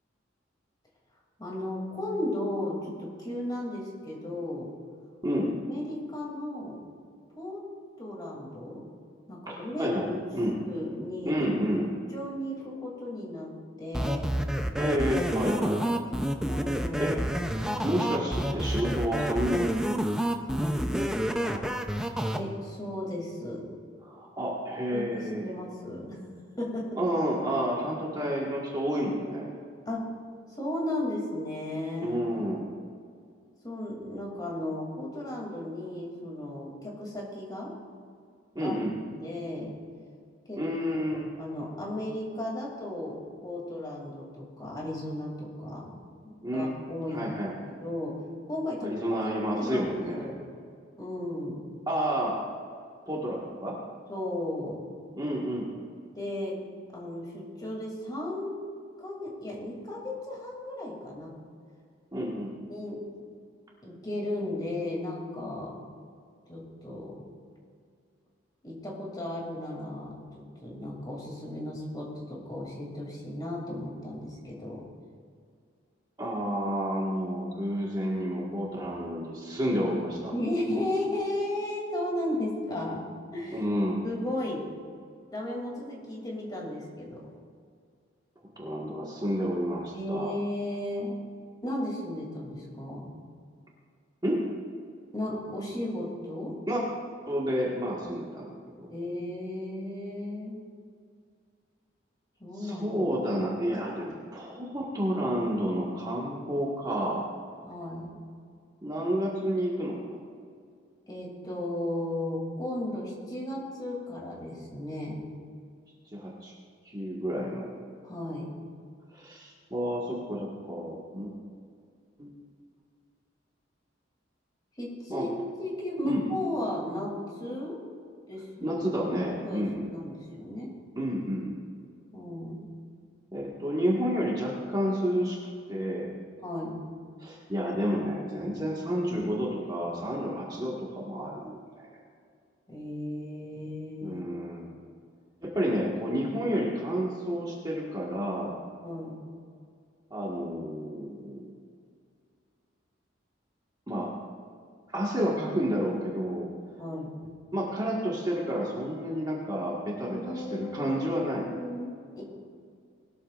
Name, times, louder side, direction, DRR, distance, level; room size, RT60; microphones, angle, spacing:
voice 1, 1.4-4.7 5.6-6.8 7.3-7.6 8.0-8.8 9.3-10.2 10.6-11.4 12.1-13.5 13.8-14.3 16.5-17.6 21.4-21.6 22.3-23.6 24.9-26.2 26.6-26.9 29.9-30.0 30.6-32.2 33.6-37.7 38.6-38.7 39.1-39.7 40.5-40.6 41.4-45.9 46.2-47.3 47.7-48.1 48.5-49.2 49.5-50.4 51.0-51.6 54.1-54.8 56.1-56.6 56.9-58.5 59.0-61.4 62.7-63.0 63.8-65.7 66.5-67.2 68.6-74.8 80.3-83.0 83.3-83.6 84.0-84.6 85.3-87.3 89.9-91.2 91.6-93.1 95.1-96.6 98.9-100.6 102.4-102.9 107.6-108.2 111.1-115.2 118.0-118.5 124.8-125.3 125.6-127.8 128.3-128.8 129.4-130.7 132.1-132.7 136.4-136.8 142.7-144.2 148.8-149.2 156.8-157.3 160.1-162.2, left 1 dB, 20° left, -3 dB, 2.8 m, -35 dB
voice 2, 9.5-10.6 11.2-11.9 14.8-15.8 17.0-17.1 17.8-19.6 24.0-25.5 27.0-29.5 32.0-32.7 38.5-38.9 40.5-41.3 46.4-46.7 47.1-47.5 48.8-50.3 51.9-52.4 53.1-53.8 55.1-55.7 62.1-62.5 76.2-80.3 83.5-84.0 88.6-90.3 94.2-94.4 96.7-96.8 97.2-98.5 98.8-98.9 102.6-107.2 108.8-110.2 116.1-116.5 116.8-117.7 119.1-121.3 122.2-122.3 125.1-125.3 126.0-126.2 128.6-129.8 130.9-131.5 133.3-135.4 135.7-136.1 137.2-141.6 144.0-144.7 145.4-148.6 150.1-151.5 153.9-154.1 154.9-156.5 157.5-161.4, equal, 20° right, -4 dB, 1.7 m, -30 dB
sound 1, 13.9-22.4, equal, 5° right, 0.6 m, -28 dB
20.0 x 13.0 x 2.5 m, 2.2 s
head